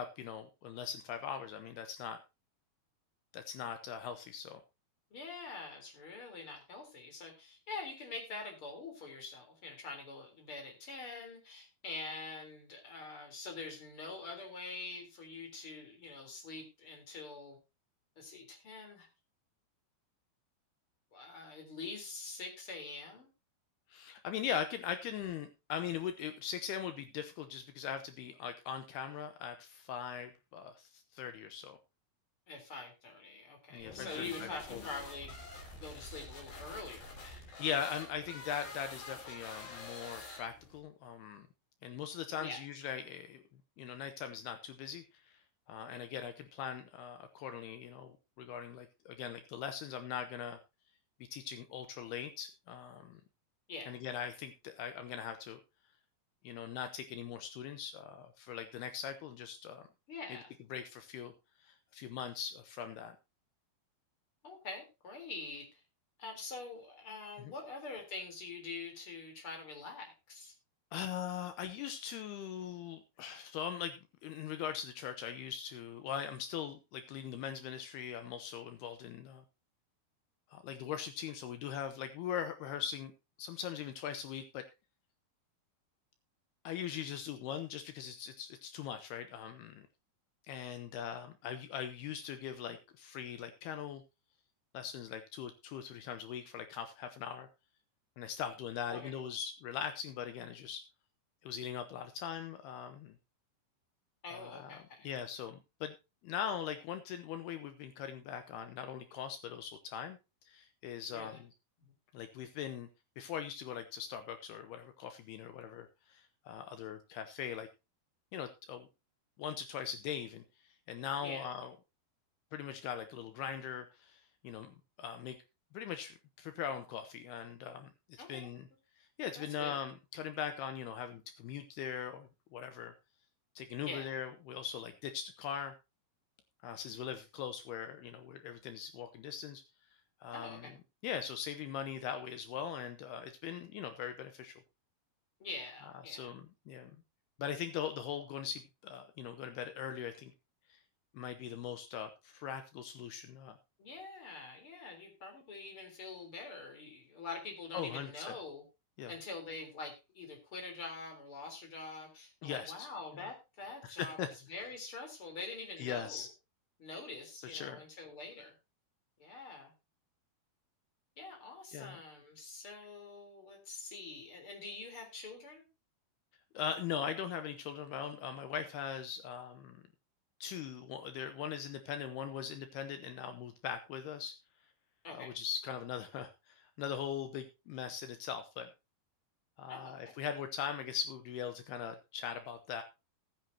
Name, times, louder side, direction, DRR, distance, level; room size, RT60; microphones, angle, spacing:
voice 1, 0.0-2.2 3.3-4.6 23.9-31.8 33.7-34.8 37.6-41.5 41.8-43.4 43.8-45.4 45.7-50.6 51.3-53.2 53.9-55.6 56.4-59.8 60.3-60.4 60.7-61.3 61.6-63.1 67.4-67.5 70.9-79.4 80.5-83.1 83.4-84.6 86.6-89.9 90.5-94.0 94.7-97.5 98.2-100.9 101.4-103.2 104.3-104.8 105.0-105.9 106.2-110.2 110.4-111.5 112.1-112.9 113.2-117.7 118.3-118.9 119.4-121.7 122.5-125.4 125.7-128.6 129.0-132.9 133.6-135.7 136.6-139.6 140.2-140.7 141.0-144.6 146.1-146.9 147.4-150.3 150.7-150.8 151.1-153.6 157.7-158.3 159.0-159.1 162.4-162.9 163.8-164.3 165.8-166.3 167.4-167.8 171.7-172.0 176.5-179.8 180.4-184.4 185.2-188.7 189.6-192.8, left 9 dB, 75° left, 8 dB, 2.8 m, -41 dB
voice 2, 5.1-17.6 18.2-19.1 21.1-23.3 32.5-37.5 42.4-42.6 45.9-46.0 53.7-54.0 60.1-60.5 64.4-65.8 66.2-70.5 98.9-99.1 104.2-105.1 111.1-111.4 111.8-111.9 121.2-121.5 128.2-128.5 129.3-129.8 133.9-134.1 140.3-140.7 145.4-146.2 153.8-158.6 159.1-166.3 166.8-168.5 169.2-169.7 171.2-175.7 185.0-185.4 189.7-190.0, left 3 dB, 30° left, 3 dB, 4.1 m, -45 dB
sound 1, 33.8-40.8, left 3 dB, 60° left, 4.9 m, -48 dB
17.5 x 9.4 x 2.8 m, 0.26 s
omnidirectional pair, 4.8 m